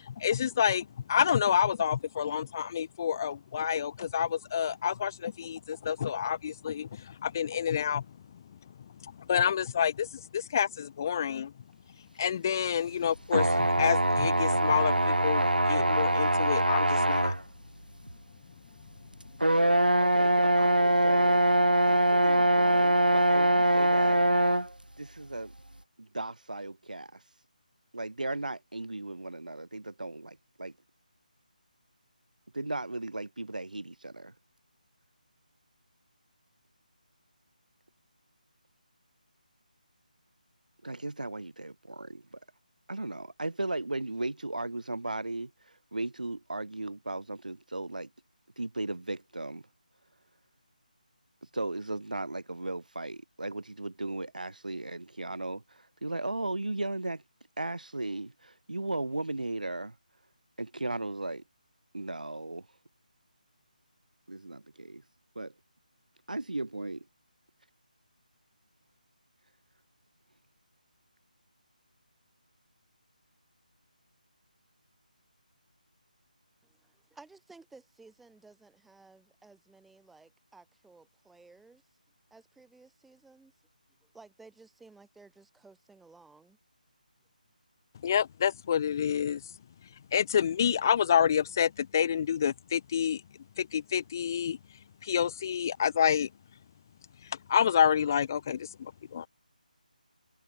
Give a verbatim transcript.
It's just like, I don't know. I was off it for a long time. I mean, for a while, because I was uh I was watching the feeds and stuff. So obviously, I've been in and out. But I'm just like, this is this cast is boring. And then, you know, of course, as it gets smaller, people get more into it. I'm just not. This is a docile cast. Like, they are not angry with one another. They just don't like, like, they're not really like people that hate each other. I guess that's why you think boring, but I don't know. I feel like when Rachel argue with somebody, Rachel argue about something so like he played a victim, so it's just not like a real fight. Like what he was doing with Ashley and Keanu. They were like, "Oh, you yelling at Ashley? You were a woman hater," and Keanu was like, "No, this is not the case." But I see your point. I just think this season doesn't have as many like actual players as previous seasons. Like they just seem like they're just coasting along. Yep, that's what it is. And to me, I was already upset that they didn't do the fifty, fifty, fifty P O C. I was like, I was already like, okay, this is what people want.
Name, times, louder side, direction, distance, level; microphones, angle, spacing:
voice 1, 0.0-8.0 9.0-11.5 12.2-15.4 15.7-17.3 88.0-89.4 90.1-93.2 93.6-94.6 95.0-96.3 97.5-99.3, left 8 dB, 25° left, 0.5 m, -28 dB
sound 1, 13.3-17.4 18.1-18.2 19.4-24.7, right 1 dB, 85° right, 0.6 m, -23 dB
voice 2, 20.0-21.4 21.9-24.2 25.0-25.5 26.0-27.2 27.9-30.7 32.5-34.3 40.8-42.4 42.9-48.1 48.6-49.6 51.5-57.2 57.6-59.9 60.6-61.4 61.9-62.6 64.3-65.0 65.3-65.5 66.3-67.0, right 2 dB, 65° right, 1.4 m, -36 dB
voice 3, 76.6-81.8 82.3-83.5 84.0-86.6, right 3 dB, ahead, 7.9 m, -56 dB
figure-of-eight pair, 155°, 5 cm